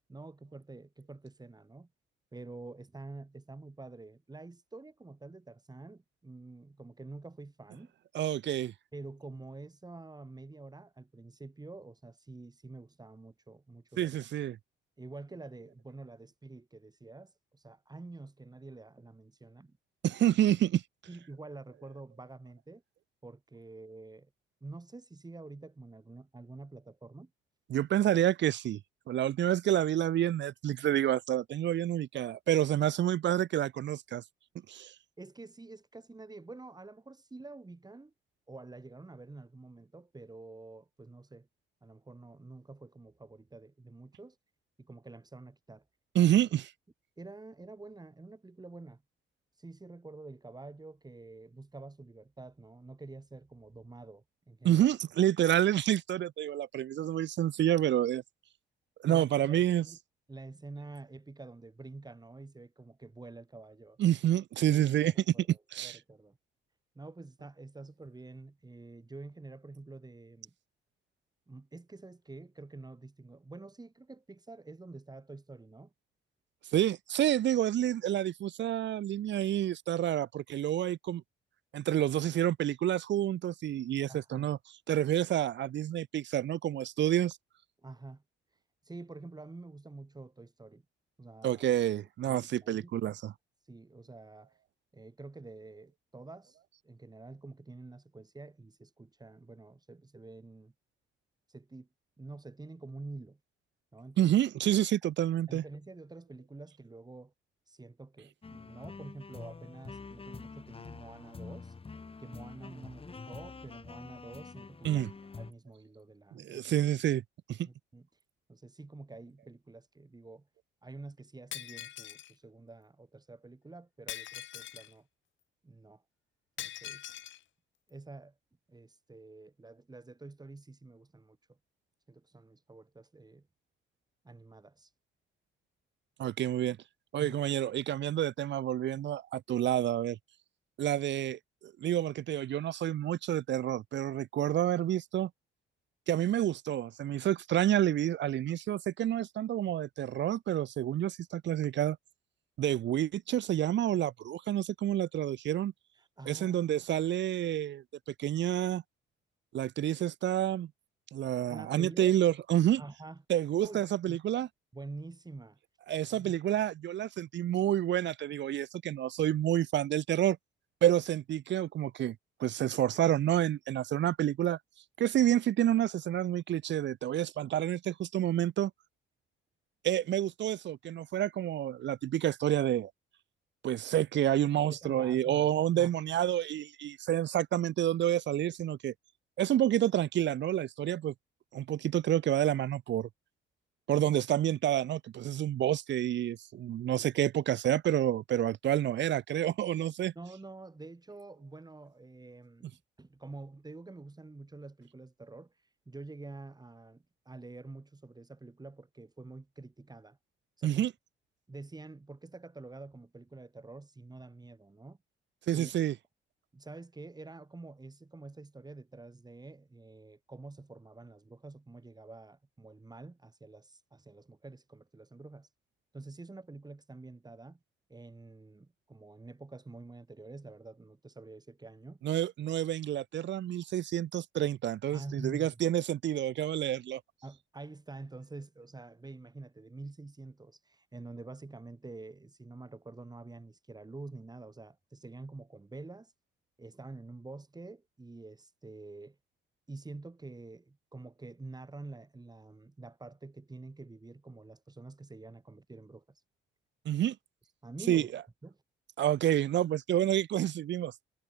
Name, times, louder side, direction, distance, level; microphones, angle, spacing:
voice 1, 0.1-1.9 2.3-7.9 8.9-14.2 15.0-19.8 21.1-22.8 23.2-24.3 24.6-27.3 35.2-38.1 38.5-41.5 41.8-44.4 44.8-45.8 47.2-49.0 49.6-54.9 59.0-60.0 60.3-64.0 64.7-66.4 67.0-70.5 71.5-75.9 84.1-84.6 87.8-88.2 88.9-90.8 91.2-91.7 92.3-93.2 93.7-94.6 94.9-96.6 96.8-100.7 101.5-101.9 102.2-103.4 103.9-104.3 105.5-107.3 107.7-111.7 112.2-115.1 115.4-116.6 117.6-118.1 118.5-120.5 120.8-125.1 125.6-126.0 126.6-127.2 127.9-128.3 128.7-131.6 132.1-133.5 134.2-134.9 137.2-137.4 156.2-156.7 161.5-162.1 162.8-163.2 163.6-164.2 164.7-165.6 166.0-166.4 184.7-186.0 200.2-205.5 205.9-210.2 210.6-210.9 211.5-215.0 215.5-215.7 216.5-225.5 225.9-227.6 227.9-232.0 234.9-235.6 237.2-246.1 246.6-249.2 249.7-256.2 257.6-258.1 258.4-258.6, right 3 dB, 20° right, 5.5 m, -48 dB
voice 2, 8.1-8.7 14.0-14.6 20.0-20.8 27.7-28.8 29.1-34.2 34.7-34.9 46.1-46.7 54.6-58.2 59.0-59.8 64.0-65.3 65.7-66.0 76.7-81.2 81.7-84.6 84.9-87.4 91.4-93.3 104.2-105.6 114.8-115.1 116.3-117.2 117.5-117.7 136.2-136.8 137.1-140.2 140.8-145.3 146.1-152.0 152.6-155.7 156.3-158.8 159.5-160.7 161.1-162.8 163.3-164.5 165.9-170.4 170.8-174.6 175.0-178.7 179.8-182.9 183.6-188.9 189.4-191.1 191.5-193.1 193.9-200.1 210.6-210.9 215.5-215.9 232.0-237.0 256.8-257.2 257.9-258.2 259.0-260.9, right 12 dB, 65° right, 1.0 m, -29 dB
sound 1, 108.4-115.5, left 4 dB, 30° left, 2.4 m, -46 dB
Shatter, 121.5-122.3 124.1-124.9 126.6-127.4, left 12 dB, 70° left, 2.2 m, -42 dB
cardioid pair, 90°, 20 cm